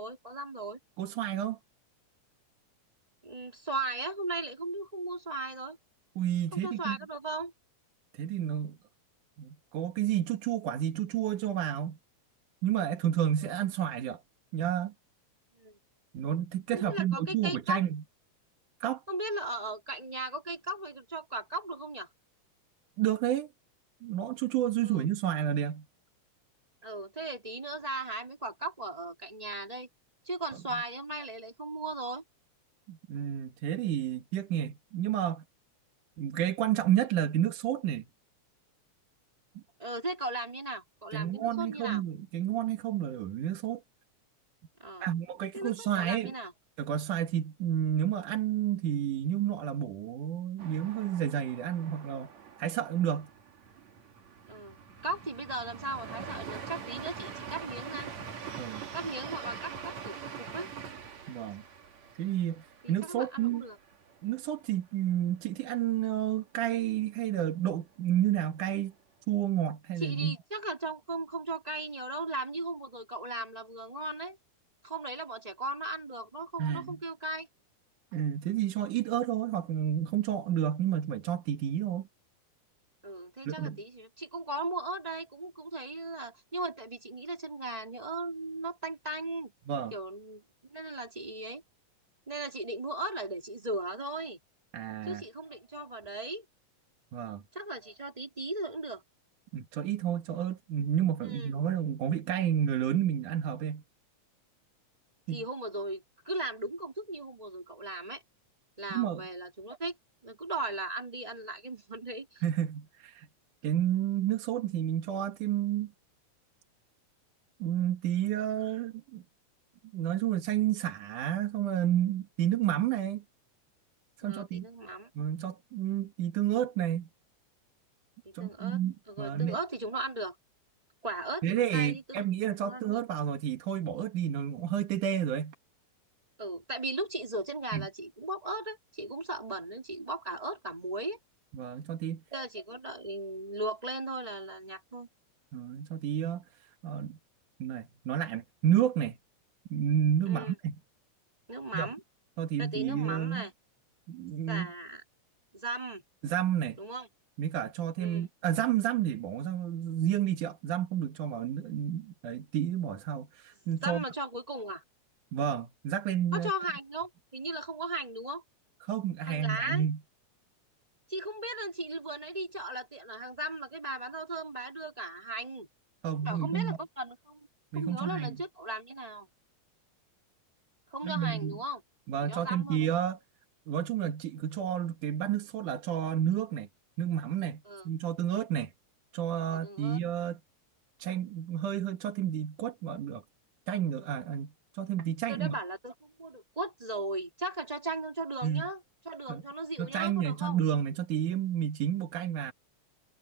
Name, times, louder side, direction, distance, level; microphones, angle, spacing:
voice 1, 0.0-0.8 3.2-5.8 6.5-7.5 15.5-15.8 16.7-17.8 19.1-22.1 24.8-25.0 26.8-29.9 30.3-32.2 39.8-42.0 44.8-45.1 45.5-46.5 54.5-54.8 55.0-58.1 58.9-60.7 62.8-63.8 70.0-74.4 74.8-77.5 83.0-89.5 89.9-90.4 90.7-91.6 92.3-94.4 95.1-96.4 97.5-99.0 101.2-101.5 105.3-108.2 108.8-109.9 110.2-112.4 124.2-125.1 128.2-128.8 129.1-130.4 131.0-132.2 132.6-132.8 136.4-141.2 142.3-145.1 150.2-150.6 151.5-152.0 152.6-153.5 154.5-155.0 155.5-156.0 156.8-157.1 158.0-158.3 163.8-164.8 166.3-168.4 169.3-169.9 171.1-175.7 176.2-177.5 177.8-179.3 180.9-181.8 182.2-182.9 187.7-187.9 189.5-190.0 195.3-198.8 199.1-200.6, right 2 dB, 10° right, 3.8 m, -37 dB
voice 2, 1.0-1.6 6.2-7.0 8.1-8.8 9.4-12.0 12.6-14.2 14.5-14.9 16.1-18.0 18.8-19.0 23.0-23.5 24.0-25.9 32.9-35.4 36.2-38.0 41.1-43.8 45.0-46.3 46.8-52.3 52.6-53.3 58.6-58.8 61.3-61.6 62.2-63.6 64.2-68.9 69.3-70.4 76.6-77.0 78.1-82.1 83.5-83.8 89.7-90.0 94.7-95.2 97.1-97.4 99.5-103.8 105.3-105.4 108.9-109.2 112.4-113.3 113.6-115.9 117.6-119.2 119.9-123.2 124.2-124.7 125.2-127.1 128.3-129.6 131.4-135.5 137.7-137.9 141.5-142.2 145.5-146.4 146.8-147.2 147.6-149.2 149.7-150.8 151.7-151.9 152.4-153.4 154.1-154.7 156.2-156.8 157.4-164.0 165.3-166.5 168.8-170.0 176.0-176.8 177.7-178.4 181.0-181.6 182.1-183.2 183.7-186.7 187.0-188.7 189.1-190.4 191.0-193.2 193.7-195.5 198.4-198.7 199.3-199.4 199.8-202.5, right 10 dB, 85° right, 3.0 m, -30 dB
sound 1, 50.6-64.3 64.6-64.7 65.1-65.7, right 7 dB, 65° right, 3.3 m, -44 dB
omnidirectional pair, 3.5 m